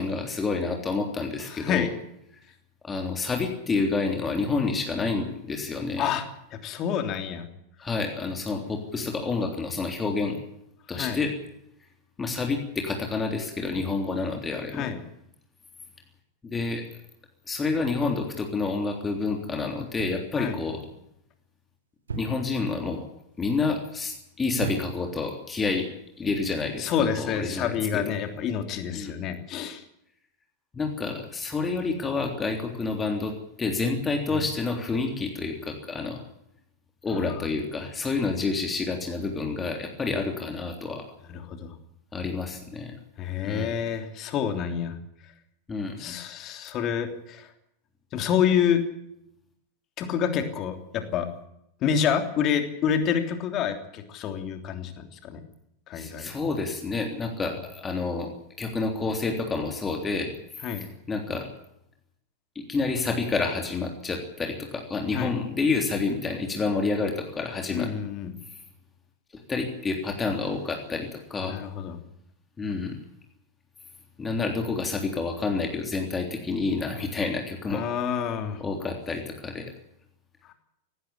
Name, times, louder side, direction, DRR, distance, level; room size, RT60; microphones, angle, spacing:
voice 1, 0.0-1.9 2.8-6.1 7.8-10.4 10.9-11.3 12.2-14.9 16.4-16.8 17.5-20.8 22.2-23.1 23.4-25.9 26.2-28.0 28.9-29.1 30.7-33.3 33.6-36.2 37.0-41.0 42.1-43.0 43.4-43.7 45.7-46.0 55.9-58.3 58.6-60.3 61.1-61.5 62.6-67.9 69.3-71.6 72.6-73.0 74.2-77.9 78.6-79.7, left 4 dB, 15° left, 3 dB, 3.4 m, -29 dB
voice 2, 1.5-1.9 6.0-6.2 6.5-7.5 10.9-11.2 14.7-15.0 20.3-20.6 26.8-29.8 34.3-34.4 37.1-37.4 41.3-41.7 43.2-45.0 46.0-47.5 48.1-48.8 50.0-51.3 51.8-55.4 55.9-56.3 60.6-60.9 65.1-65.3 67.7-68.3 71.5-72.0 77.7-78.6 80.5-80.6, left 8 dB, 35° left, 7 dB, 3.2 m, -28 dB
sound 1, 18.0-18.5 20.0-20.4 20.7-21.1 22.1-22.6 23.3-23.7 24.5-25.2 26.1-26.4, right 3 dB, 70° right, 3.3 m, -36 dB
18.5 x 17.0 x 8.8 m, 0.77 s
figure-of-eight pair, 90°, 0 cm